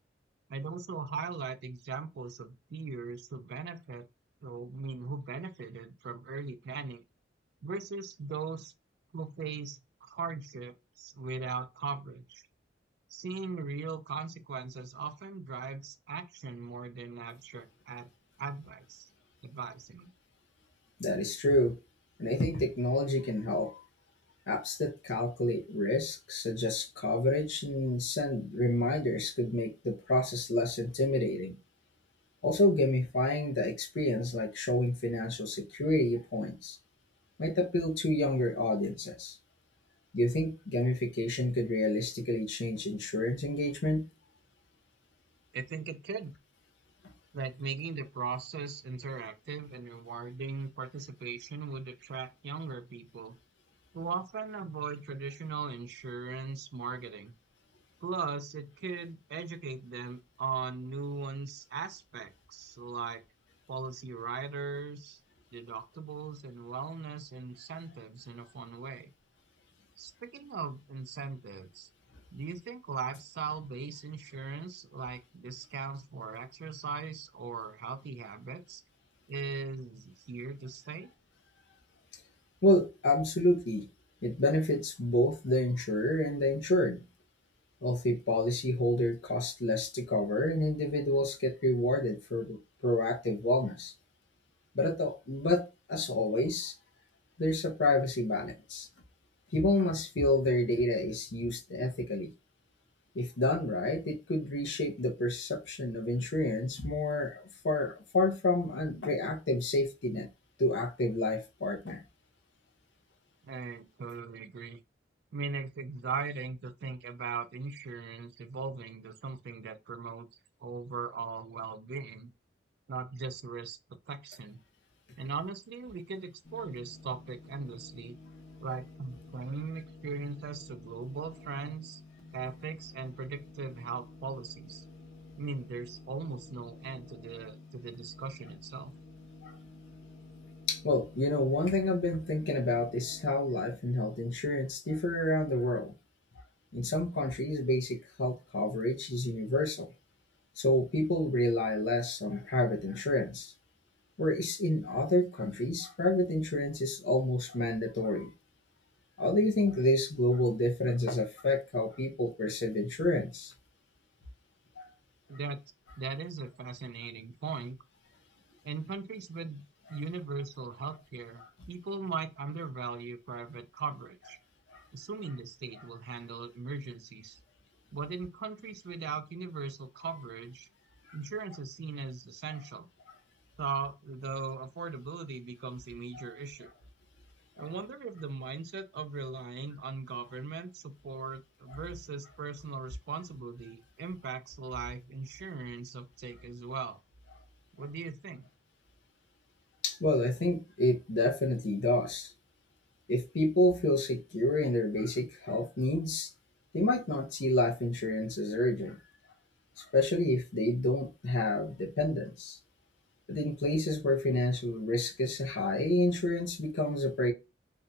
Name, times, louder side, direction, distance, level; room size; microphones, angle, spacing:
voice 1, 0.5-4.1 4.4-7.0 7.6-8.7 9.1-12.4 13.1-18.1 18.4-19.1 19.4-20.1 45.5-46.3 47.3-53.4 53.9-57.3 58.0-63.2 63.7-65.2 65.5-69.1 70.0-71.9 72.3-78.8 79.3-81.1 113.4-114.8 115.3-120.3 120.6-122.3 122.9-123.8 124.1-124.6 125.2-128.2 128.6-132.0 132.3-134.8 135.4-138.9 165.3-165.6 166.0-167.8 168.6-169.6 169.9-171.4 171.7-174.4 174.9-177.4 177.9-180.7 181.1-182.9 183.6-186.7 187.6-197.0 197.7-198.5, right 5 dB, 65° right, 0.4 m, -39 dB
voice 2, 21.0-21.8 22.2-23.8 24.5-31.6 32.4-36.8 37.4-39.4 40.1-44.1 82.6-83.8 84.2-87.0 87.8-93.9 94.7-96.7 97.4-98.9 99.5-102.3 103.1-110.3 110.6-112.0 139.4-139.5 140.7-145.9 146.7-149.9 150.6-153.5 154.2-158.3 159.2-163.5 164.8-164.9 174.7-174.8 186.1-186.3 187.6-187.7 199.8-202.3 203.1-206.3 206.7-209.0 209.8-212.6 213.3-217.3, left 1 dB, 70° left, 0.6 m, -29 dB
sound 1, 126.4-143.7, left 3 dB, 50° left, 1.0 m, -51 dB
2.6 x 2.2 x 2.6 m
head